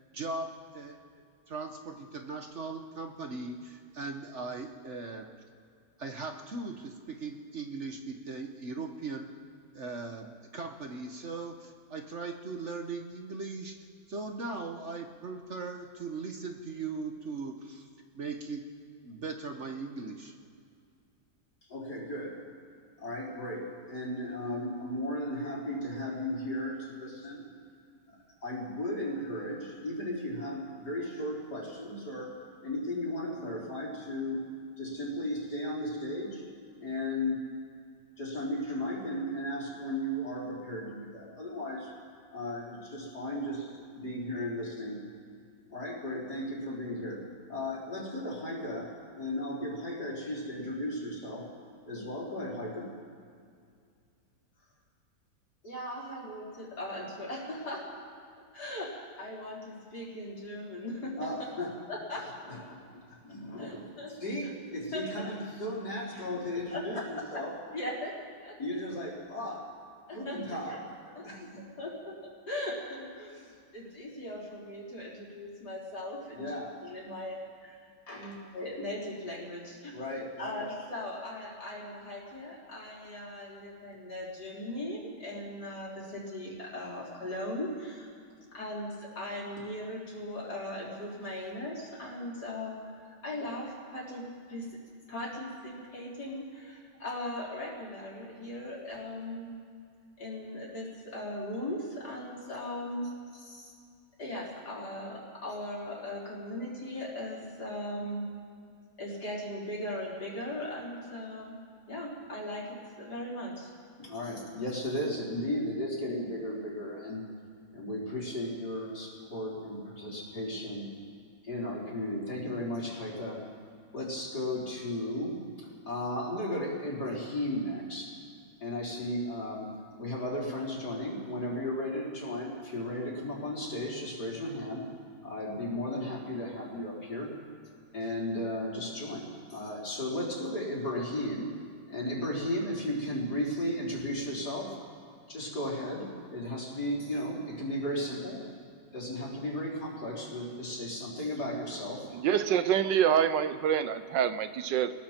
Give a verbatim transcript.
job uh, Transport International company, and I uh, I have to, to speak in English with the European uh, company. So I try to learn English. So now I prefer to listen to you to make it better my English. Okay, good. All right, great. And um, I'm more than happy to have you here to listen. I would encourage, even if you have very short questions or anything you want to clarify, to, to simply stay on the stage and just unmute your mic and, and ask when you are prepared to do that. Otherwise, uh, it's just fine just being here and listening. All right, great. Thank you for being here. Uh, let's go to Heike, and I'll give Heike a chance to introduce herself as well. Go ahead, Heike. Yeah, uh, I want to speak in German. uh, See, it's becoming so natural to introduce yourself. Yeah. You're just like, ah, guten Tag. It's easier for me to introduce myself in, yeah. in my native language. Right. Uh, so, I, I'm Heike. I uh, live in uh, Germany, in uh, the city uh, of Cologne. And I'm here to uh, improve my English, and uh, I love particip participating uh, regularly here um, in these uh, rooms. And um, yes, uh, our uh, community is um, is getting bigger and bigger, and uh, yeah, I like it very much. All right. Yes, it is indeed. It is getting bigger and bigger, and. And we appreciate your support and participation in our community. Thank you very much, Heike. Let's go to, uh, I'm going to go to Ibrahim next. And I see uh, we have other friends joining. Whenever you're ready to join, if you're ready to come up on stage, just raise your hand. I'd be more than happy to have you up here and uh, just join. Uh, so let's go to Ibrahim. And Ibrahim, if you can briefly introduce yourself, just go ahead. It has to be, you know, it can be very simple. It doesn't have to be very complex. Just say something about yourself. Yes, certainly. Hi, my friend. I had my teacher.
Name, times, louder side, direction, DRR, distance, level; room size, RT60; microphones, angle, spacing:
voice 1, 0.1-5.3 6.0-9.3 9.7-13.7 14.1-17.9 18.1-18.6 19.0-20.3, right 3 dB, 45° right, 4 dB, 1.3 m, -39 dB
voice 2, 21.7-22.4 23.0-27.4 28.4-32.3 32.6-34.5 34.8-36.4 36.8-37.4 38.2-41.9 42.3-45.0 45.7-47.2 47.5-51.5 51.8-52.9 55.6-58.0 58.5-58.9 59.2-68.1 68.4-69.7 70.1-72.1 72.5-77.8 78.1-88.1 88.5-92.8 93.2-94.7 95.1-99.5 100.2-103.7 104.2-108.3 109.0-111.5 111.9-113.7 114.0-117.2 117.7-120.9 121.4-123.4 123.9-125.3 125.6-128.1 128.6-129.7 130.0-134.8 135.2-137.4 137.9-141.5 141.9-144.7 145.3-148.4 148.9-152.1, left 1 dB, 65° left, -4 dB, 5.0 m, -36 dB
voice 3, 152.0-154.9, right 9 dB, 85° right, 12 dB, 1.5 m, -26 dB
28.5 x 21.0 x 4.5 m, 2.3 s
omnidirectional pair, 1.9 m